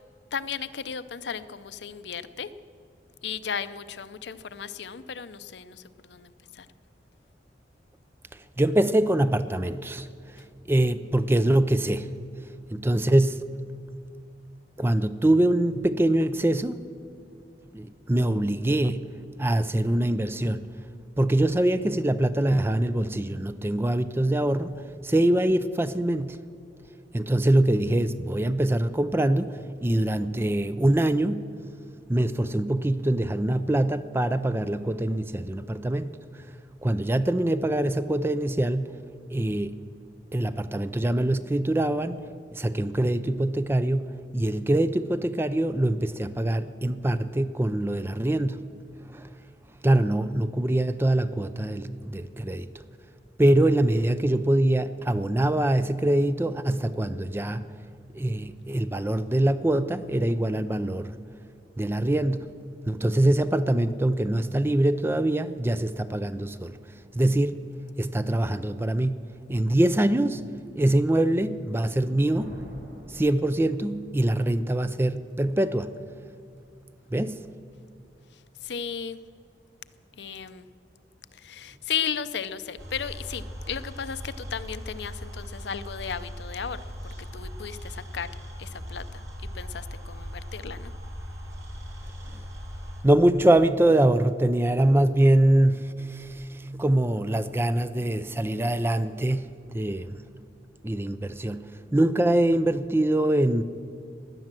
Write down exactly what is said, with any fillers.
También he querido pensar en cómo se invierte y ya hay mucho, mucha información, pero no sé, no sé por dónde empezar. Yo empecé con apartamentos, eh, porque es lo que sé. Entonces, cuando tuve un pequeño exceso, me obligué a hacer una inversión, porque yo sabía que si la plata la dejaba en el bolsillo, no tengo hábitos de ahorro, se iba a ir fácilmente. Entonces lo que dije es, voy a empezar comprando, y durante un año me esforcé un poquito en dejar una plata para pagar la cuota inicial de un apartamento. Cuando ya terminé de pagar esa cuota inicial, eh, el apartamento ya me lo escrituraban, saqué un crédito hipotecario, y el crédito hipotecario lo empecé a pagar en parte con lo del arriendo. Claro, no, no cubría toda la cuota del, del crédito, pero en la medida que yo podía, abonaba ese crédito hasta cuando ya eh, el valor de la cuota era igual al valor del arriendo. Entonces ese apartamento, aunque no está libre todavía, ya se está pagando solo. Es decir, está trabajando para mí. En diez años ese inmueble va a ser mío cien por ciento y la renta va a ser perpetua. ¿Ves? Sí. Eh, sí, lo sé, lo sé. Pero sí, lo que pasa es que tú también tenías entonces algo de hábito de ahorro, porque tú pudiste sacar esa plata y pensaste cómo invertirla, ¿no? No mucho hábito de ahorro tenía, era más bien como las ganas de salir adelante de, y de inversión. Nunca he invertido en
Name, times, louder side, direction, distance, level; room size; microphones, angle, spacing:
voice 1, 0.3-2.5 3.2-6.7 78.6-79.2 80.2-80.7 81.3-86.8 87.3-88.3 88.6-89.2 89.5-90.9, left 7 dB, 70° left, 0.6 m, -35 dB
voice 2, 8.6-12.1 12.7-13.4 14.8-16.8 17.7-19.1 19.4-20.6 21.2-26.4 27.1-31.5 32.1-36.4 36.8-39.0 39.3-39.8 40.3-42.2 42.5-48.6 48.9-49.3 49.8-52.7 53.4-57.7 58.1-61.1 61.8-62.6 62.9-66.8 67.1-67.6 68.0-70.4 70.8-72.5 73.1-75.9 77.1-77.4 92.3-92.4 93.0-100.2 100.8-103.6, right 1 dB, 15° right, 0.4 m, -24 dB
sound 1, 72.3-74.5, equal, 70° right, 4.8 m, -45 dB
sound 2, 82.8-93.0, equal, 85° right, 4.1 m, -39 dB
17.0 x 10.5 x 7.5 m
head